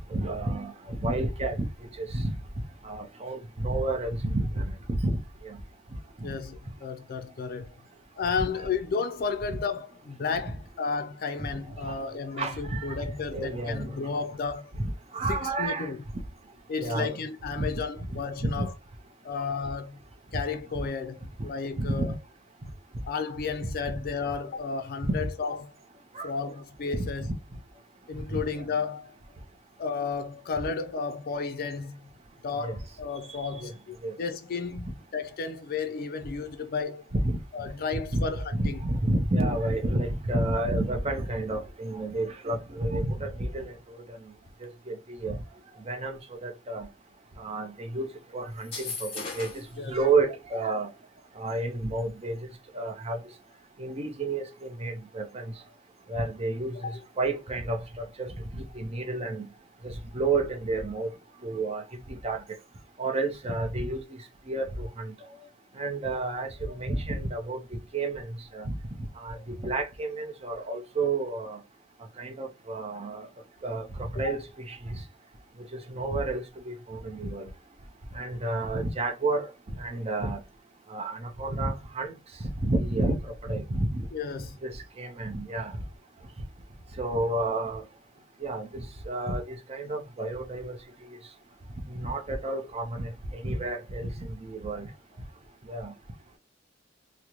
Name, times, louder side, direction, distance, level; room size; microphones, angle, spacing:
voice 1, 0.1-1.7 2.0-2.3 2.8-5.2 5.4-5.6 11.8-11.9 12.4-13.9 14.8-15.9 16.8-17.2 17.6-17.7 18.4-18.7 21.8-22.1 25.0-25.1 26.1-26.3 26.9-27.4 28.3-28.4 32.6-32.7 33.6-33.7 34.0-34.1 37.1-37.4 38.1-44.0 44.6-45.4 45.9-46.9 47.4-48.1 48.3-50.9 51.4-52.4 52.7-53.2 53.8-55.5 56.1-57.8 58.2-58.3 58.5-59.4 59.8-61.1 61.4-61.8 62.1-62.4 63.0-64.0 64.5-65.1 65.8-68.7 69.2-71.6 72.2-73.3 73.6-75.0 75.9-77.5 78.1-79.5 79.8-80.4 80.9-82.1 82.6-84.1 84.6-84.7 85.0-85.7 87.0-87.8 88.4-90.8 91.9-94.9 95.7-95.9, right 2 dB, 30° right, 0.6 m, -30 dB
voice 2, 6.2-7.8 8.2-14.7 15.3-16.0 16.7-18.7 19.2-20.0 20.3-22.1 23.1-25.7 26.2-27.3 28.1-29.1 29.8-32.1 32.4-37.1 37.5-38.8 49.8-50.0 56.8-57.0 74.1-74.4 84.1-84.6, left 5 dB, 50° left, 0.4 m, -33 dB
sound 1, 48.6-49.8, left 4 dB, 30° left, 1.1 m, -37 dB
3.6 x 2.1 x 2.9 m
head